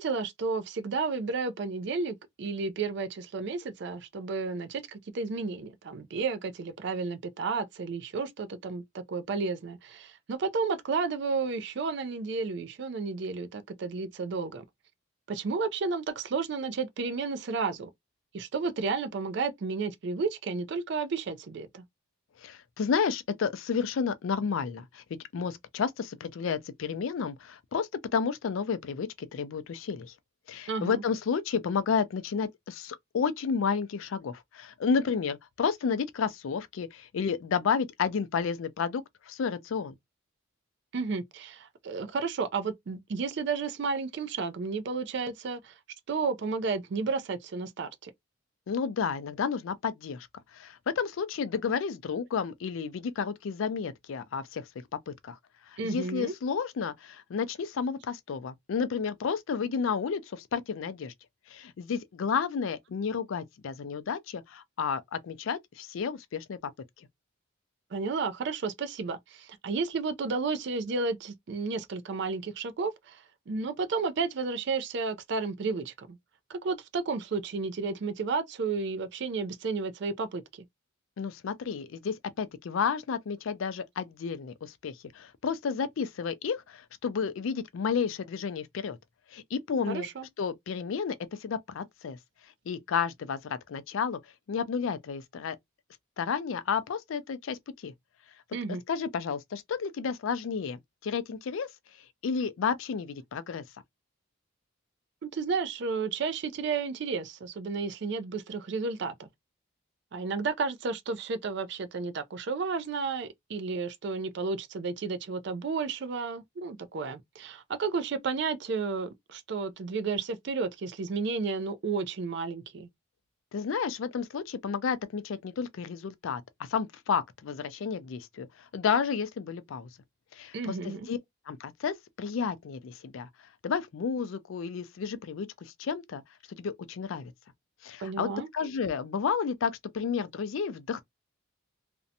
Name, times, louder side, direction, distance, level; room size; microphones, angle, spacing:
voice 1, 0.0-14.6 15.3-17.9 18.3-21.8 30.7-31.0 40.9-45.7 46.1-48.1 55.8-56.3 67.9-76.2 76.5-80.4 89.9-90.3 98.5-98.8 105.2-109.3 110.1-122.9 130.5-131.1 138.0-138.5, right 4 dB, 55° right, 0.4 m, -32 dB
voice 2, 22.4-25.0 25.3-30.1 30.5-39.9 48.7-50.3 50.5-54.6 55.1-55.4 55.7-61.1 61.5-66.6 67.0-67.1 81.2-89.0 89.3-90.1 90.4-92.2 92.7-94.2 94.5-95.6 96.2-97.9 98.9-101.7 102.2-103.6 123.5-128.5 128.7-129.9 130.3-131.2 131.5-133.3 133.6-136.2 136.6-137.3 137.8-141.0, left 6 dB, 70° left, 0.4 m, -31 dB
2.6 x 2.1 x 2.6 m
head